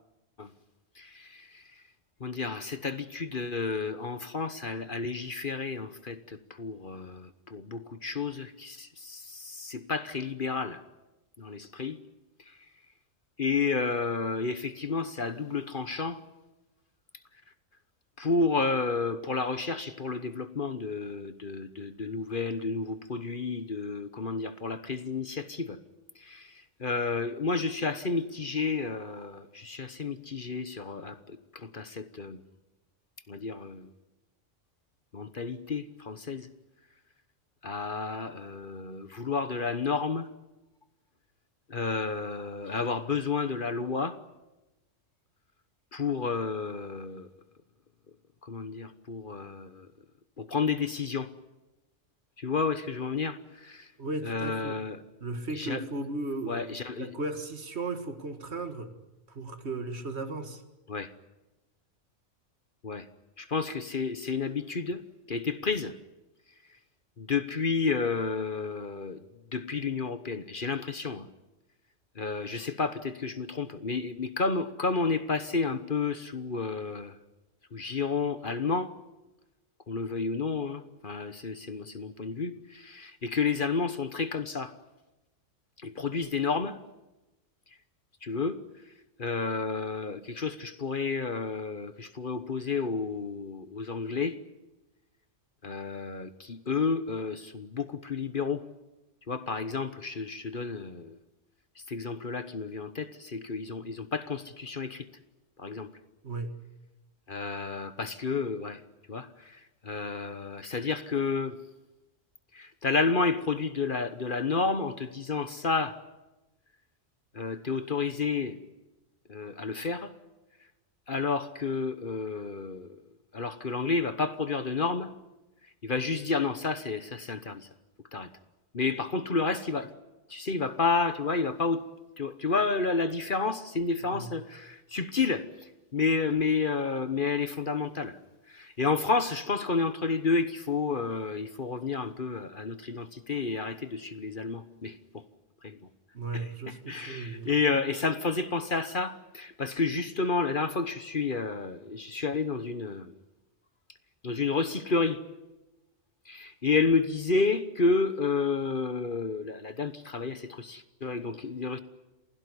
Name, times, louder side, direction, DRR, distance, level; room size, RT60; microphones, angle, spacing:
voice 1, 1.0-1.8 2.2-10.8 11.4-12.0 13.4-16.2 18.2-25.8 26.2-32.4 33.3-33.9 35.1-36.5 37.6-40.3 41.7-44.2 45.9-47.3 48.4-49.9 50.4-51.3 52.4-53.9 54.2-55.0 55.5-55.8 56.5-57.2 60.9-61.1 62.8-63.1 63.4-66.0 67.2-69.2 69.5-71.3 72.2-77.2 77.7-78.9 79.9-84.7 85.8-86.8 88.2-88.6 89.2-94.4 95.6-98.6 99.3-101.2 101.9-105.1 105.6-105.9 107.3-108.8 109.1-111.6 112.5-116.0 117.3-118.6 119.3-120.1 121.1-123.0 123.3-125.1 125.8-127.7 128.1-128.3 128.7-129.9 130.3-131.8 132.2-138.2 138.5-145.2 145.6-145.9 146.3-153.1 154.2-155.2 156.2-161.8, left 4 dB, 45° left, 11 dB, 1.2 m, -31 dB
voice 2, 54.0-54.8 55.2-56.6 57.0-58.9 59.3-60.6 106.2-106.5 134.0-134.3 146.1-147.5, right 2 dB, 55° right, 8 dB, 2.1 m, -35 dB
28.0 x 16.5 x 9.8 m, 1.0 s
omnidirectional pair, 1.3 m